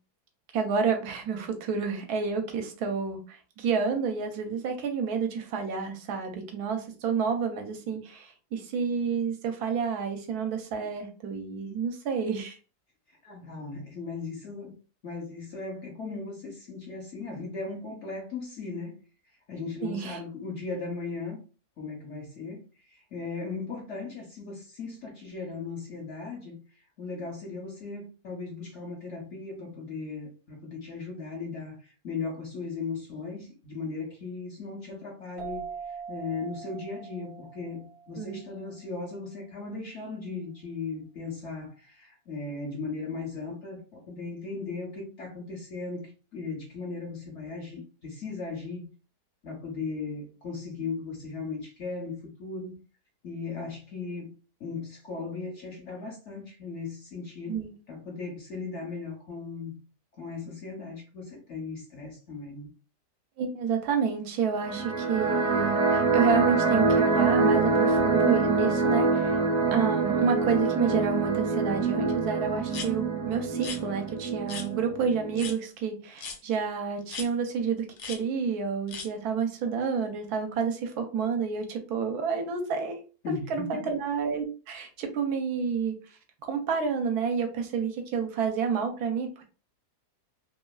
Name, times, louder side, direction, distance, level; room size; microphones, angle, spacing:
voice 1, 0.5-12.5 19.8-20.2 38.2-38.4 57.5-57.7 63.4-69.4 69.7-83.0 83.5-86.1 86.4-89.4, right 6 dB, 75° right, 1.1 m, -29 dB
voice 2, 13.1-14.8 15.0-19.0 19.3-21.4 21.8-48.9 49.4-52.8 53.2-54.3 54.6-59.8 60.1-62.7 83.2-83.9, left 4 dB, 65° left, 0.7 m, -37 dB
sound 1, 35.4-38.7, right 6 dB, 30° right, 0.5 m, -42 dB
sound 2, 64.5-75.5, right 4 dB, 55° right, 0.9 m, -25 dB
sound 3, 72.7-72.9 73.6-73.8 74.5-74.7 75.3-75.6 76.2-76.4 77.1-77.3 78.0-78.2 78.9-79.1, left 5 dB, 90° left, 1.2 m, -37 dB
2.8 x 2.3 x 2.2 m
omnidirectional pair, 1.7 m